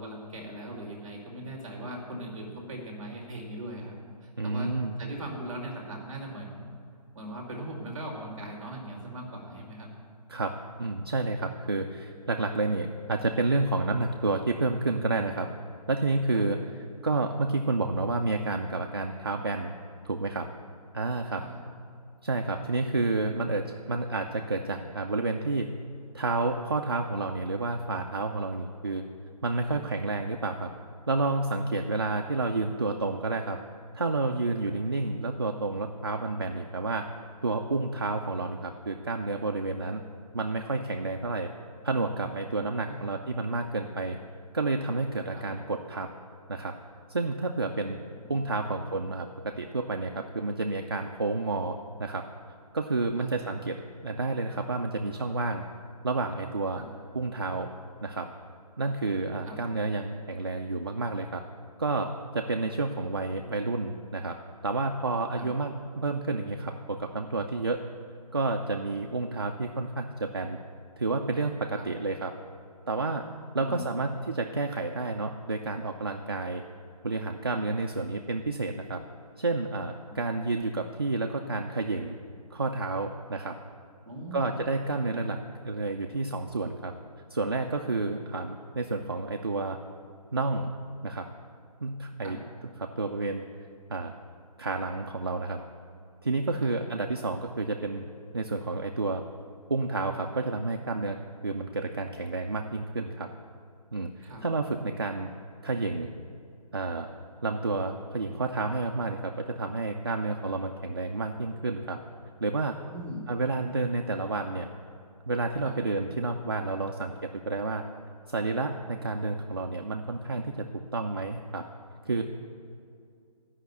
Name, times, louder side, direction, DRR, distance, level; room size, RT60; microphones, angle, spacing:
voice 1, 0.0-3.9 4.2-6.7 7.1-9.9 16.3-16.5 21.4-21.6 29.7-29.8 34.6-34.7 42.9-43.1 45.3-45.4 48.2-48.8 53.2-53.3 56.8-56.9 59.4-59.6 65.4-65.5 71.7-71.9 73.5-74.1 80.1-80.2 84.0-84.6 92.2-92.4 96.6-96.7 104.2-104.4 112.9-113.2 115.6-115.8, right 1 dB, 10° right, -1 dB, 1.6 m, -40 dB
voice 2, 4.4-4.9 10.3-10.5 10.8-15.5 15.9-16.6 17.0-19.7 20.0-20.5 20.9-21.4 22.2-25.7 26.1-29.0 29.4-30.7 31.1-33.6 33.9-37.0 37.4-40.0 40.3-41.5 41.8-44.2 44.5-46.1 46.5-46.7 47.1-48.0 48.3-52.2 52.7-55.6 56.0-56.8 57.1-57.7 58.0-58.3 58.8-61.4 61.8-64.4 64.6-67.8 68.3-70.6 71.0-72.3 72.9-73.2 73.5-76.6 77.0-79.0 79.4-82.2 82.5-83.6 84.3-85.4 85.6-86.9 87.3-89.8 90.3-90.7 91.0-91.3 91.8-92.4 92.8-93.4 93.9-94.1 94.6-95.6 96.2-98.0 98.3-99.2 99.7-101.2 101.4-103.3 103.9-105.3 105.6-106.1 106.7-107.1 107.4-112.0 112.4-112.8 113.3-114.7 115.3-117.8 118.3-120.7 120.9-121.6 122.1-122.2, right 3 dB, 40° right, 3 dB, 0.4 m, -30 dB
11.5 x 5.7 x 8.1 m, 2.4 s
hypercardioid pair, 175°, 20 cm